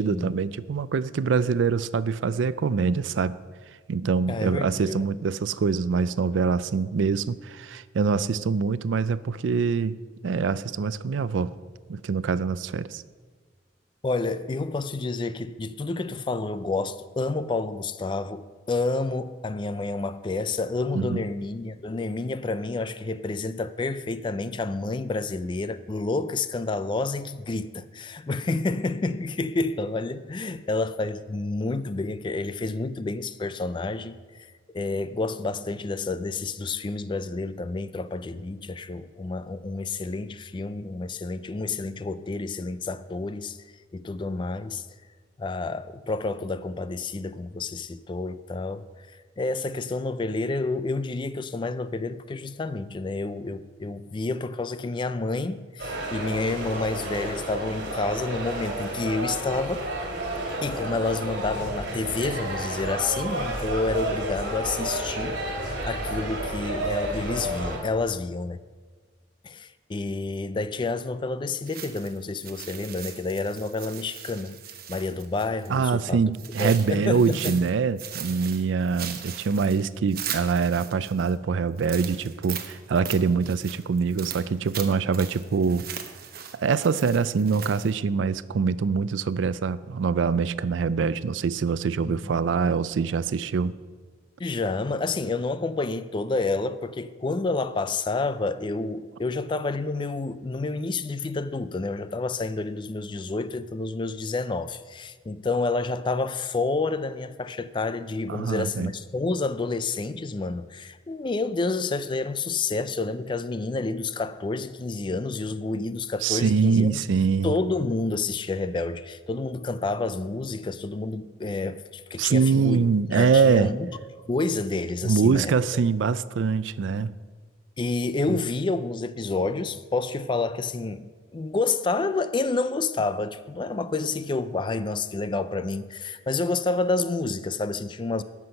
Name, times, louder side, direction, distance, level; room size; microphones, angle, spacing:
voice 1, 0.0-3.4 3.9-10.0 10.2-11.5 11.9-13.0 20.9-21.2 75.7-85.8 86.5-93.7 108.3-108.9 116.2-117.5 122.2-123.7 125.0-127.1 128.3-128.4, right 5 dB, 90° right, 0.4 m, -24 dB
voice 2, 4.3-5.1 14.0-34.2 34.7-43.6 43.9-44.8 45.4-48.9 49.4-59.9 60.6-68.6 69.4-74.6 74.9-76.2 76.6-77.6 92.0-92.4 94.4-117.0 117.4-123.9 124.3-125.5 127.8-138.2, left 3 dB, 25° left, 0.3 m, -29 dB
sound 1, 55.8-67.8, right 1 dB, 75° right, 2.6 m, -31 dB
sound 2, 71.6-75.8 76.3-77.7 78.0-81.3 81.8-88.0, right 9 dB, 55° right, 0.9 m, -39 dB
13.0 x 6.1 x 5.6 m
head